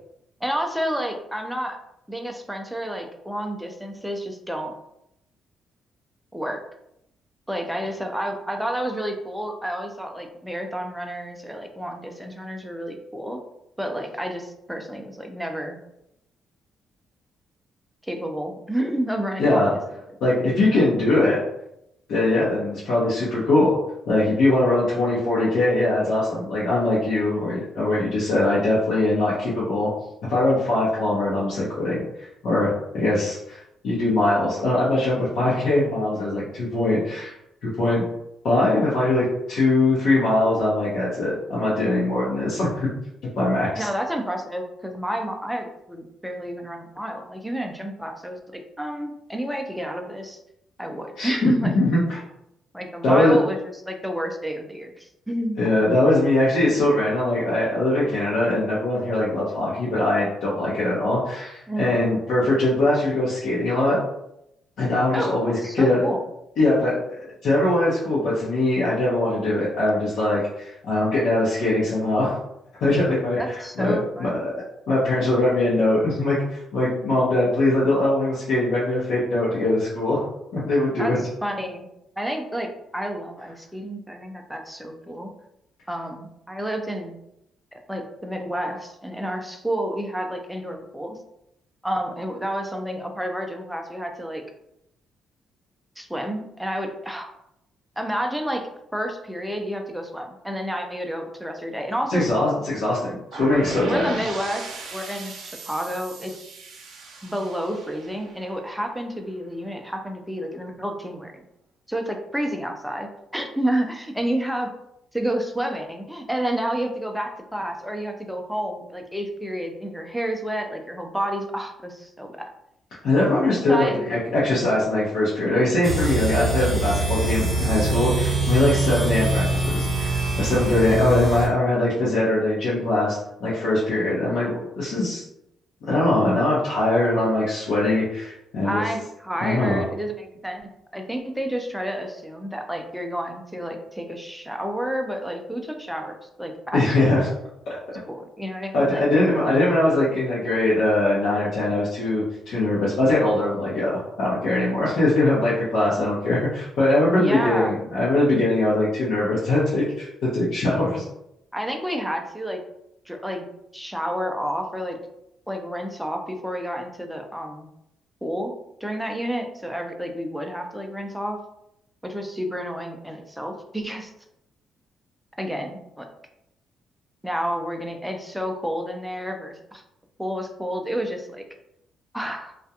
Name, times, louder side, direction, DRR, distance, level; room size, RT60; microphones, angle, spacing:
voice 1, 0.4-1.8 2.1-4.7 6.3-6.6 7.5-13.4 13.8-15.8 18.0-19.8 43.8-50.4 50.8-51.7 52.7-55.6 61.7-62.0 65.1-66.2 73.3-74.4 81.0-81.2 81.4-81.9 82.2-85.3 85.9-87.2 87.7-91.2 91.8-94.4 96.0-97.3 98.0-102.3 103.9-106.3 107.2-111.4 111.9-114.7 115.1-122.5 123.7-124.0 138.6-146.8 148.1-149.0 157.1-157.8 161.5-162.6 163.1-163.4 163.7-165.0 165.5-167.7 168.2-168.5 168.8-171.4 172.0-174.1 175.4-176.1 177.2-179.8 180.2-181.5 182.1-182.5, equal, ahead, 3 dB, 0.4 m, -30 dB
voice 2, 19.4-19.7 20.2-21.4 22.1-23.8 24.1-29.9 30.3-33.6 33.8-37.4 37.6-38.0 38.4-42.9 43.2-43.9 51.2-51.5 51.7-52.2 53.0-53.4 55.6-64.0 64.8-66.0 66.6-67.0 67.4-72.3 72.8-73.4 73.8-74.5 74.9-80.2 80.5-81.2 102.1-104.1 123.0-135.2 135.9-138.8 139.4-139.8 146.7-147.3 148.7-160.1 160.3-161.0, left 2 dB, 75° left, -8 dB, 0.7 m, -21 dB
sound 1, 103.3-109.2, right 3 dB, 85° right, 0.5 m, -38 dB
sound 2, 125.8-131.5, right 2 dB, 20° right, 0.7 m, -24 dB
2.3 x 2.2 x 2.8 m, 0.81 s
cardioid pair, 90°, 0 cm